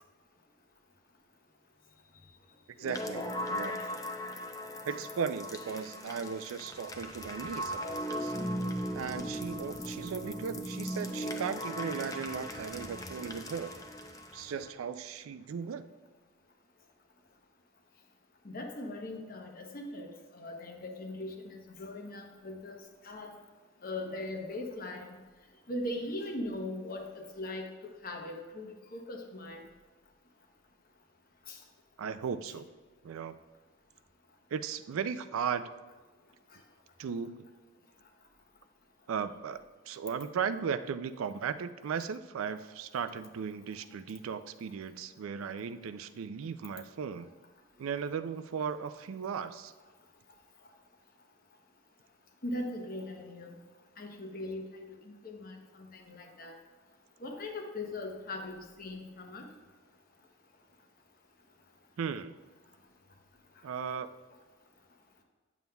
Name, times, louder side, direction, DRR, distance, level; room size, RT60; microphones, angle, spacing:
sound 1, 2.8-14.7, equal, 15° left, 0.5 m, -38 dB
voice 1, 2.8-3.9 4.8-8.3 8.9-13.7 14.3-15.9 32.0-32.7 33.0-33.4 34.5-35.7 37.0-37.3 39.1-47.3 47.8-49.7 62.0-62.4 63.6-64.1, right 6 dB, 90° right, 12 dB, 0.4 m, -36 dB
voice 2, 18.4-20.1 20.3-22.8 23.0-23.3 23.8-25.1 25.7-27.7 28.0-29.6 31.5-31.6 52.4-53.6 54.0-54.7 55.2-56.6 57.2-59.4, left 1 dB, 45° left, 2 dB, 0.9 m, -39 dB
9.3 x 7.1 x 2.3 m, 1.3 s
head